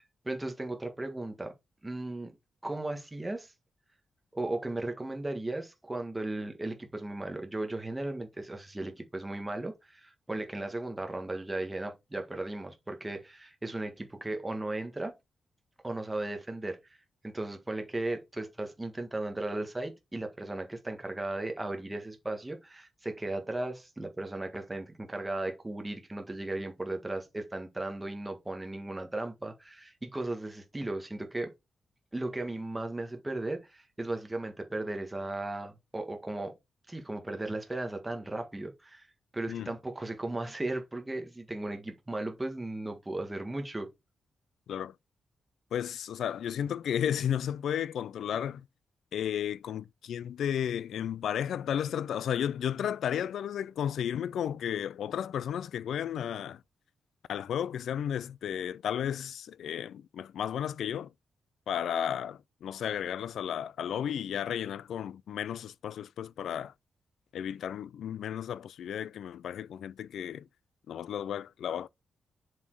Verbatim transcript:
Pero entonces tengo otra pregunta. Mm, ¿Cómo hacías o, o qué me recomendarías cuando el, el equipo es muy malo? Yo, yo generalmente, o sea, si el equipo es muy malo, ponle que en la segunda ronda yo ya dije, no, ya perdimos, porque es un equipo que o no entra o no sabe defender. Entonces ponle que tú estás intentando entrar al site y la persona que está encargada de abrir ese espacio se queda atrás, la persona que está en- encargada de cubrir que no te llegue alguien por detrás está entrando y no pone ninguna trampa y cosas de ese estilo. Siento que lo que a mí más me hace perder es básicamente perder esa, o, o como, sí, como perder la esperanza tan rápido. Pero es que Mm, tampoco sé cómo hacer porque si tengo un equipo malo, pues no puedo hacer mucho. claro. Pues, o sea, yo siento que si no se puede controlar eh, con quién te empareja, tal vez trata, o sea, yo, yo trataría tal vez de conseguirme como que otras personas que jueguen a- al juego que sean, este, tal vez eh, me- más buenas que yo, para, no sé, agregarlas a la, al lobby y ya rellenar con menos espacios, pues, para evitar menos la posibilidad de que me empareje con gente que nomás la voy a, la va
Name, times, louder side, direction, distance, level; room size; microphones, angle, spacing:
voice 1, 0.2-1.5 1.8-2.3 2.6-3.5 4.3-15.1 15.8-16.8 17.2-31.5 32.1-36.5 36.9-39.1 39.3-43.9, right 2 dB, 10° right, 1.6 m, -36 dB
voice 2, 45.7-48.6 49.1-56.6 57.3-61.1 61.7-66.7 67.3-70.5 70.9-71.9, left 9 dB, 80° left, 0.4 m, -33 dB
7.1 x 4.3 x 4.7 m
wide cardioid pair, 135°, 0 cm